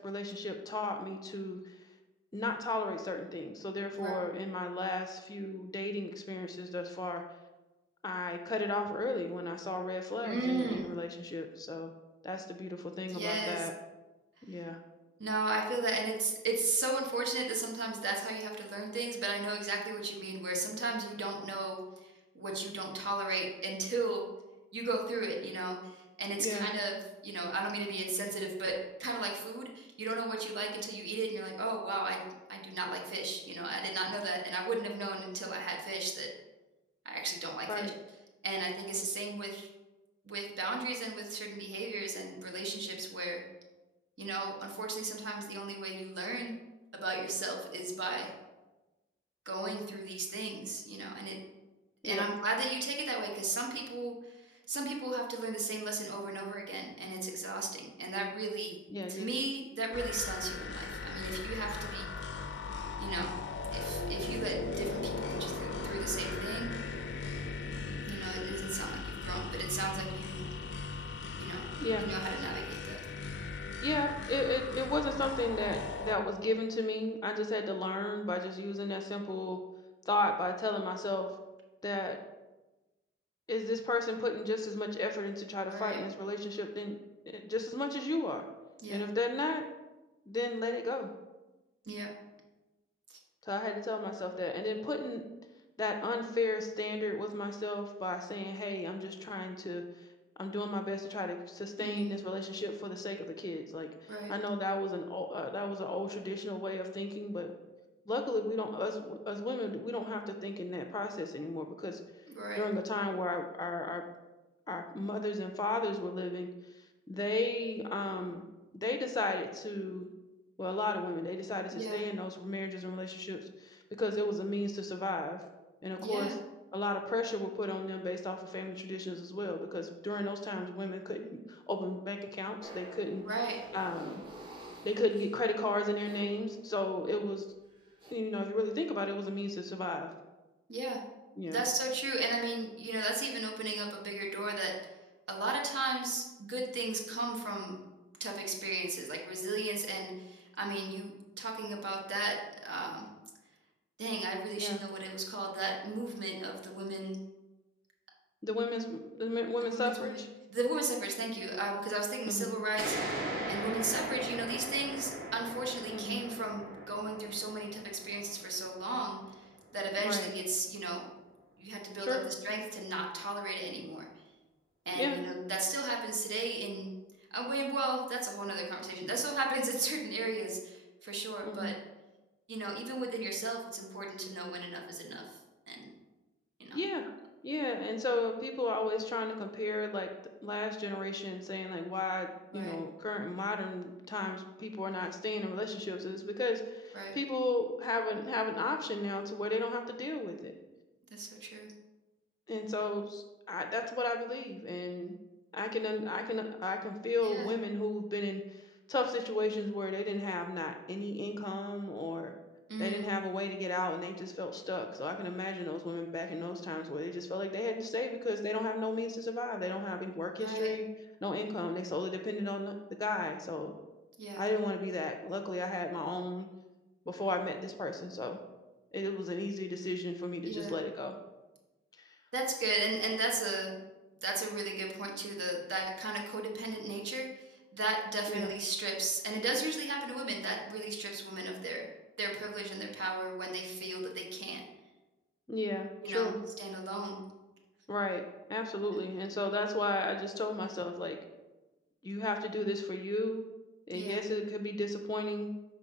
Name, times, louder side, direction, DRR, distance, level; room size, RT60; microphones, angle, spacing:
voice 1, 0.0-1.8 2.3-7.2 8.0-11.9 12.2-13.7 14.5-14.8 26.4-26.7 37.7-38.0 52.0-52.2 58.9-59.4 71.8-72.0 73.8-79.6 80.1-81.4 81.8-82.2 83.5-87.0 87.3-88.4 88.9-89.6 90.3-91.1 93.4-95.2 95.8-100.1 100.4-107.5 108.1-112.0 112.6-114.0 114.7-118.4 118.7-120.1 120.6-125.4 125.8-126.4 126.7-133.2 133.7-134.2 134.8-137.5 138.1-140.1 141.4-141.6 154.6-154.8 158.4-160.3 162.3-162.5 165.9-166.2 170.0-170.3 172.0-172.2 174.9-175.2 181.4-181.7 186.7-187.1 187.4-190.1 190.4-200.5 202.5-205.2 205.5-212.3 212.8-220.9 221.2-223.7 224.4-226.5 227.1-228.4 228.9-231.1 232.0-232.2 238.3-238.5 245.5-246.4 247.9-251.2 252.0-253.4 253.9-255.5, left 2 dB, 20° left, 6 dB, 0.4 m, -35 dB
voice 2, 10.2-10.9 13.1-13.7 15.2-24.3 24.7-28.7 29.0-32.2 32.5-36.3 37.0-37.9 38.4-39.7 40.2-43.4 44.2-46.5 46.9-48.3 49.5-51.4 52.0-58.8 59.1-62.1 63.0-63.4 63.7-66.7 68.1-70.5 71.4-71.7 72.0-73.0 85.7-86.0 88.8-89.0 91.9-92.1 93.1-93.2 101.8-102.1 104.1-104.3 112.3-112.7 121.7-122.0 126.0-126.4 133.3-133.6 140.7-141.0 141.5-144.9 145.3-147.8 148.2-152.4 152.6-153.1 154.0-157.2 159.6-160.2 160.5-169.4 169.7-171.1 171.6-174.1 174.9-176.9 177.3-181.7 182.5-185.4 185.7-185.9 186.6-186.8 192.5-192.8 196.9-197.1 201.1-201.7 207.2-207.5 212.7-213.1 220.4-220.7 224.2-224.4 230.4-230.8 232.3-233.8 234.2-241.9 242.2-244.6 246.0-246.3 246.6-247.2 253.9-254.2, right 2 dB, 80° right, 1 dB, 1.1 m, -36 dB
sound 1, 59.9-76.2, left 4 dB, 80° left, 0.4 m, -38 dB
sound 2, 132.6-137.1 137.7-138.1, right 1 dB, 25° right, 0.6 m, -50 dB
sound 3, 162.8-169.9, right 1 dB, 50° right, 0.9 m, -40 dB
5.1 x 4.1 x 4.9 m, 1.1 s
head